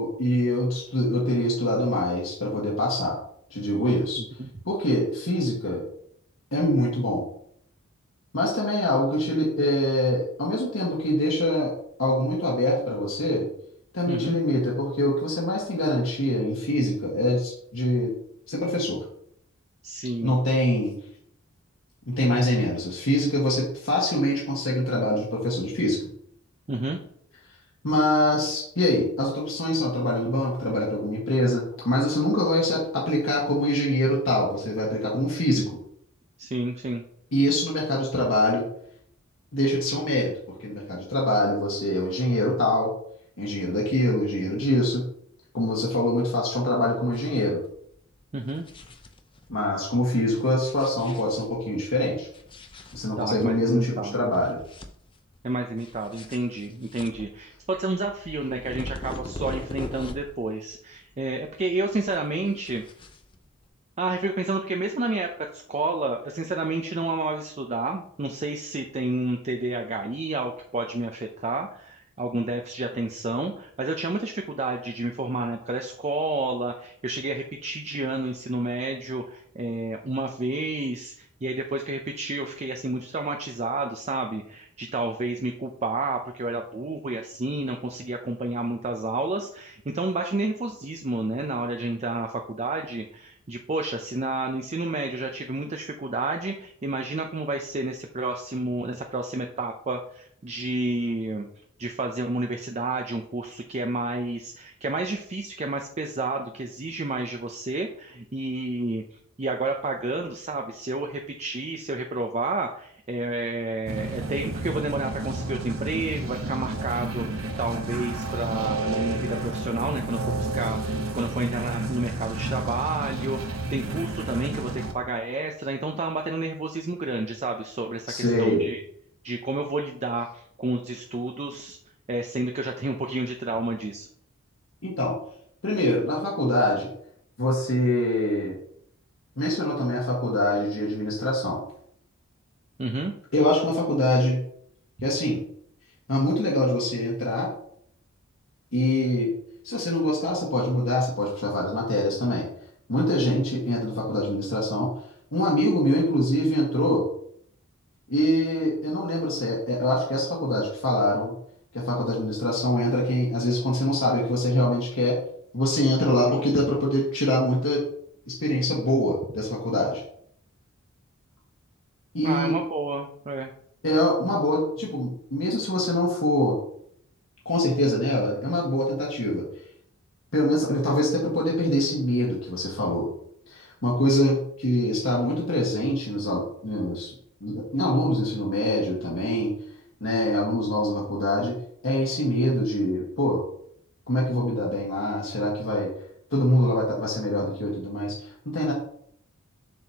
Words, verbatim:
e eu, estu- eu teria estudado mais para poder passar. Te digo isso. Uhum. Porque física é muito bom, mas também é algo que te, li- é, ao mesmo tempo que deixa algo muito aberto para você, também te Uhum. limita, porque o que você mais tem garantia em física é de ser professor. Sim. Não tem, não tem mais nem menos. Física, você facilmente consegue um trabalho de professor de física. Uhum. Mas, e aí? As outras opções são trabalhar no banco, trabalhar para alguma empresa, mas você nunca vai se aplicar como engenheiro tal, você vai aplicar como físico. Sim, sim. E isso no mercado de trabalho deixa de ser um mérito, porque no mercado de trabalho você é um engenheiro tal, engenheiro daquilo, engenheiro disso. Como você falou, é muito fácil achar um trabalho como engenheiro, Uhum. mas como físico a situação pode ser um pouquinho diferente. Você não Tá, é consegue o mais mesmo tipo de limitado. trabalho. É mais limitado, entendi, entendi. Isso pode ser um desafio, né, que a gente acaba só enfrentando depois. É, é porque eu, sinceramente, ah, eu fico pensando porque mesmo na minha época de escola, eu sinceramente não amava estudar. Não sei se tem um T D A H I, algo que pode me afetar, algum déficit de atenção, mas eu tinha muita dificuldade de me formar na época da escola. Eu cheguei a repetir de ano o ensino médio é, uma vez, e aí depois que eu repeti, eu fiquei assim muito traumatizado, sabe? De talvez me culpar porque eu era burro e assim, não conseguia acompanhar muitas aulas. Então bate um nervosismo, né, na hora de entrar na faculdade de, poxa, se na, no ensino médio eu já tive muita dificuldade, imagina como vai ser nesse próximo, nessa próxima etapa de, de fazer uma universidade, um curso que é mais, que é mais difícil, que é mais pesado, que exige mais de você, e, e agora pagando, sabe? Se eu repetir, se eu reprovar, é, é tempo que eu vou demorar para conseguir outro emprego, vai ficar marcado talvez para na minha vida profissional, né? Quando eu for buscar, quando eu for entrar na- no mercado de trabalho, tem custo também que eu vou ter que pagar extra, então tá batendo um nervosismo grande, sabe? Sobre essa questão Sei. de, de como eu vou lidar com os estudos, é, sendo que eu já tenho um pouquinho de trauma disso. Então, primeiro, na faculdade, você mencionou também a faculdade de administração. Uhum, Eu acho que é uma faculdade que, assim, é muito legal de você entrar e, se você não gostar, você pode mudar, você pode puxar várias matérias também. Muita gente entra na faculdade de administração. Um amigo meu, inclusive, entrou e eu não lembro se é, é- eu acho que é essa faculdade que falaram que a faculdade de administração entra quem, às vezes, quando você não sabe o que você realmente quer, você entra lá porque dá para poder tirar muita experiência boa dessa faculdade. ah, é uma E boa. É. é uma boa, tipo, mesmo se você não for com certeza nela, é uma boa tentativa. Pelo menos, talvez até para poder perder esse medo que você falou. Uma coisa que está muito presente nos, al- nos- em alunos do ensino médio também, né, em alunos novos na faculdade, é esse medo de, pô, como é que eu vou me dar bem lá? Será que vai, todo mundo lá vai, tá- vai ser melhor do que eu e tudo mais? Não tem,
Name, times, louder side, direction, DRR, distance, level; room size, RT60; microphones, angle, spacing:
voice 1, 0.0-3.2 3.5-4.2 4.6-5.8 6.5-7.3 8.3-11.7 12.0-13.5 13.9-18.1 18.5-19.0 20.2-20.9 22.1-26.0 27.8-35.6 37.3-38.6 39.5-40.3 40.6-42.9 43.4-45.0 45.5-47.6 49.5-52.3 52.9-54.6 128.1-128.7 134.8-135.1 135.6-136.9 137.4-138.6 139.4-141.6 143.3-144.4 145.0-145.4 146.1-147.5 148.7-149.3 149.6-152.5 152.9-154.9 155.3-157.1 158.1-161.3 161.7-165.2 165.5-167.8 168.3-170.0 172.1-172.5 173.8-176.6 177.4-179.4 180.3-183.1 183.5-187.1 187.4-189.5 190.0-191.5 191.8-193.4 194.1-195.9 196.3-198.7, left 1 dB, 75° left, -5 dB, 1.6 m, -24 dB
voice 2, 14.1-14.4 19.8-20.3 26.7-27.0 36.4-37.0 48.3-48.7 53.2-54.3 55.4-62.8 64.0-101.5 101.8-128.8 129.2-131.8 132.1-134.1 142.8-143.1 166.2-166.4 172.2-173.5, right 2 dB, 35° right, 4 dB, 0.5 m, -30 dB
sound 1, 47.1-47.5 47.7-47.8 48.3-49.5 50.3-51.7 52.3-53.5 53.9-54.0 54.3-55.4 55.7-60.5 60.7-61.7 61.9-63.6, left 2 dB, 25° left, 0.6 m, -40 dB
sound 2, 113.9-124.9, right 2 dB, 90° right, 1.0 m, -31 dB
7.6 x 6.2 x 2.8 m, 0.67 s
head